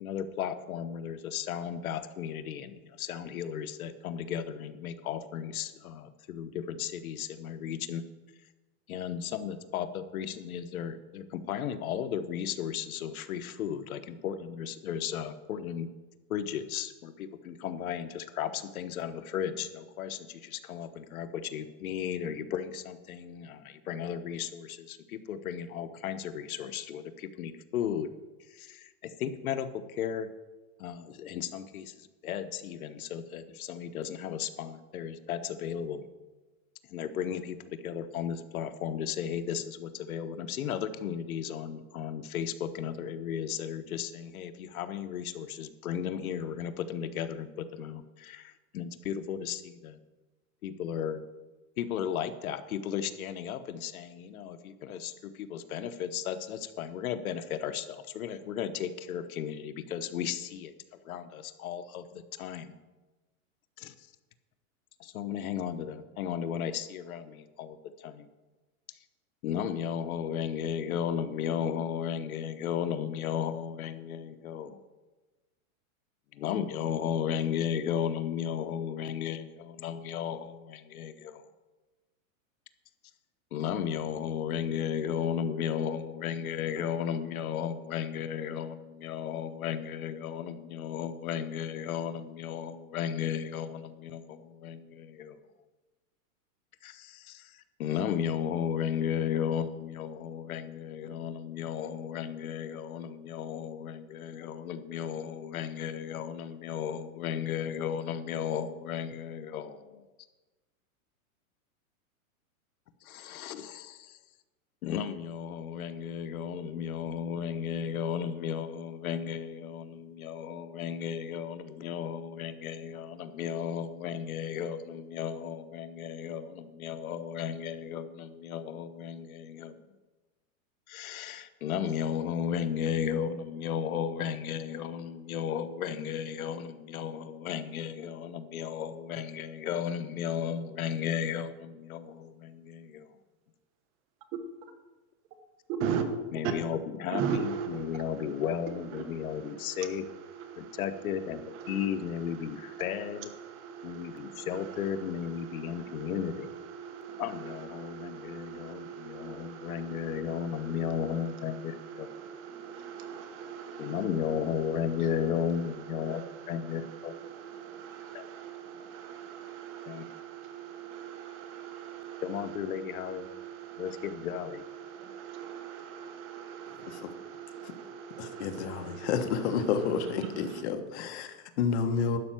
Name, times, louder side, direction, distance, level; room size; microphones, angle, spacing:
voice 1, 0.0-8.0 8.9-15.9 16.3-28.1 28.5-30.3 30.8-36.1 36.9-50.0 50.6-51.2 51.8-60.7 61.0-62.7 63.8-64.1 65.0-68.3 69.4-74.8 76.3-81.5 83.5-95.4 96.8-110.1 113.0-114.2 114.8-129.8 130.9-143.2 146.3-150.1 150.6-153.3 153.8-156.5 157.2-162.1 163.8-167.1 168.1-168.2 169.8-170.0 172.2-173.3 173.8-174.6, left 8 dB, 75° left, 1.0 m, -35 dB
voice 2, 145.7-146.1 146.4-146.5 147.1-180.6, right 7 dB, 30° right, 1.1 m, -41 dB
voice 3, 178.2-182.2, left 6 dB, 50° left, 1.4 m, -30 dB
12.5 x 5.4 x 8.9 m
supercardioid pair, 155°, 43 cm